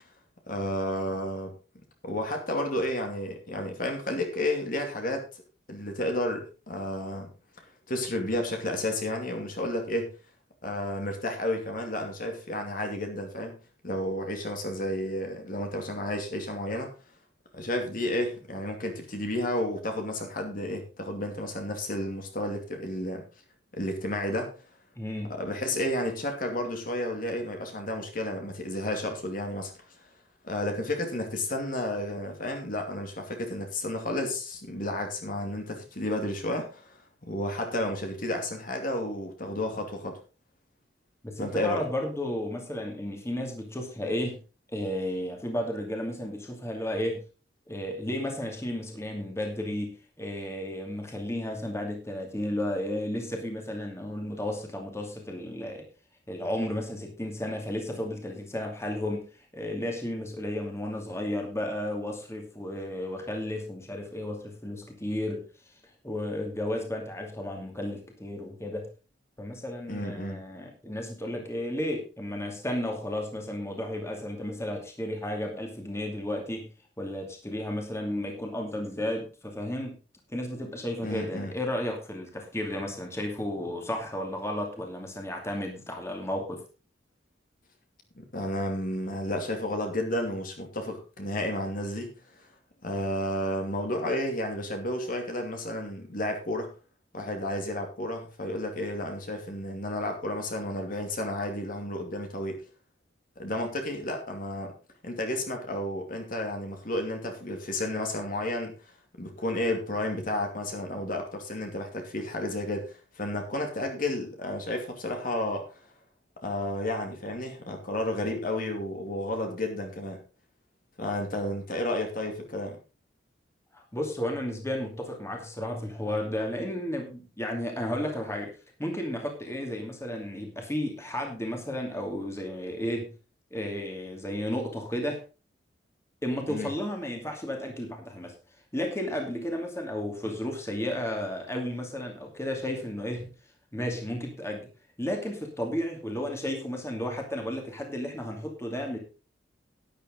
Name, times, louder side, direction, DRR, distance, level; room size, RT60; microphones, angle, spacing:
voice 1, 0.5-1.5 2.0-5.2 5.7-7.3 7.9-10.1 10.6-13.6 13.8-16.9 17.5-23.2 23.7-24.5 25.3-29.7 30.4-40.2 41.4-41.8 69.9-70.4 81.0-81.5 88.2-92.1 92.4-92.5 92.8-96.7 97.1-102.6 103.4-104.7 105.0-108.7 109.2-115.6 116.4-120.2 121.0-122.8 136.5-136.7, left 1 dB, 45° left, 3 dB, 2.6 m, -32 dB
voice 2, 25.0-25.3 41.2-44.4 44.7-47.2 47.7-55.8 56.3-59.3 59.5-65.5 66.0-68.9 69.4-76.7 77.0-79.9 80.3-86.6 123.7-128.5 128.8-133.1 133.5-135.2 136.2-138.3 138.7-143.3 143.7-144.7 145.0-149.0, left 1 dB, 15° left, 2 dB, 2.6 m, -33 dB
12.0 x 10.0 x 3.8 m, 0.33 s
head